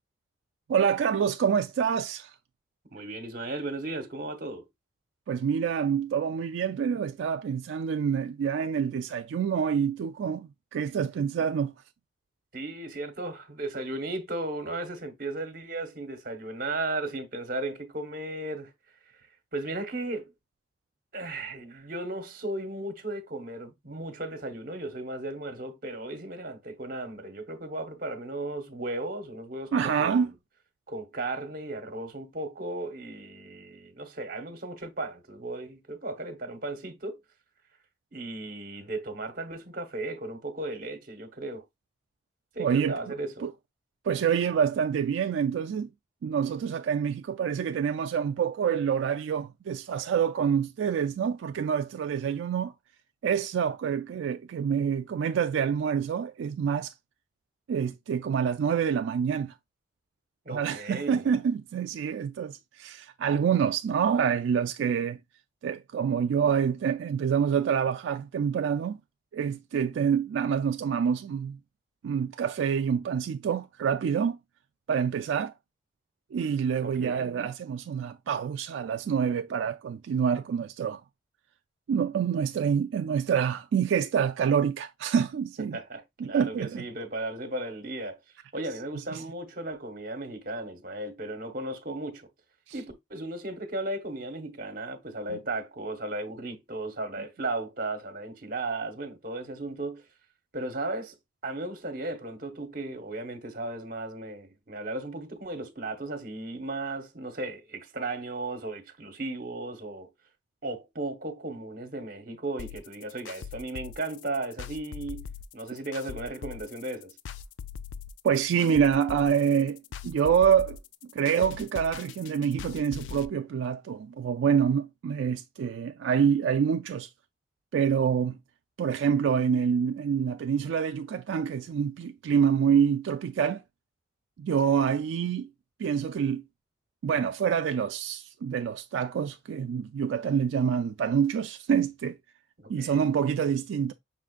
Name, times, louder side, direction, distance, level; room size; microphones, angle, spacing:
voice 1, 0.7-2.3 5.3-11.7 29.7-30.3 42.6-43.0 43.4-43.5 44.0-45.9 46.2-52.7 53.2-56.9 57.7-59.5 60.5-65.2 65.6-69.0 69.3-71.6 72.0-74.4 74.9-75.5 76.3-81.0 81.9-85.8 86.2-86.9 95.3-95.4 118.2-120.8 121.1-127.1 127.7-128.4 128.8-133.6 134.4-135.5 135.8-136.4 137.0-142.2 142.7-143.9, right 7 dB, 90° right, 0.3 m, -26 dB
voice 2, 2.9-4.6 12.5-18.7 19.5-20.3 21.1-30.3 30.9-37.2 38.1-41.6 42.5-43.5 60.4-61.3 76.8-77.3 85.7-88.2 88.5-92.3 92.7-100.0 100.5-101.1 101.4-110.1 110.6-115.3 115.5-117.1 142.6-143.0, right 2 dB, 50° right, 1.1 m, -35 dB
sound 1, 112.6-123.3, left 7 dB, 85° left, 0.3 m, -41 dB
5.9 x 3.7 x 2.4 m
head